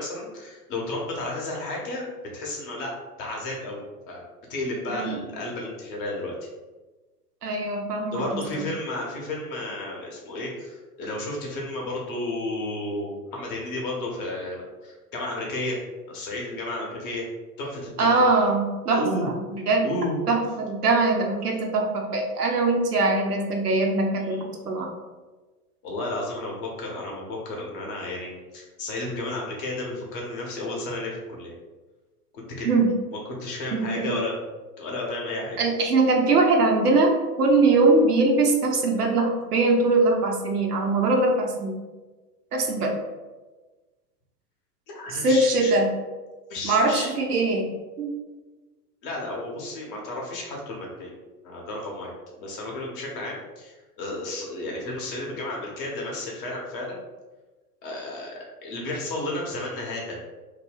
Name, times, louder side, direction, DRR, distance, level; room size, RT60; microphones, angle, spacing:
voice 1, 0.0-2.0 2.3-2.9 3.2-4.2 4.5-6.3 8.1-15.8 16.1-17.2 17.6-18.1 19.0-19.3 19.8-20.2 24.2-24.4 25.8-31.5 32.3-32.7 33.3-34.4 34.8-35.6 44.9-45.7 46.5-47.1 49.0-51.1 51.4-52.1 52.4-57.0 57.8-60.2, left 2 dB, 35° left, -2 dB, 0.8 m, -32 dB
voice 2, 7.4-8.7 18.0-19.8 20.3-24.9 32.6-32.9 33.7-34.2 35.6-41.8 42.5-42.9 45.1-45.9 46.6-48.1, right 3 dB, 70° right, 1 dB, 0.8 m, -22 dB
2.7 x 2.0 x 3.9 m, 1.2 s
figure-of-eight pair, 100°, 48 cm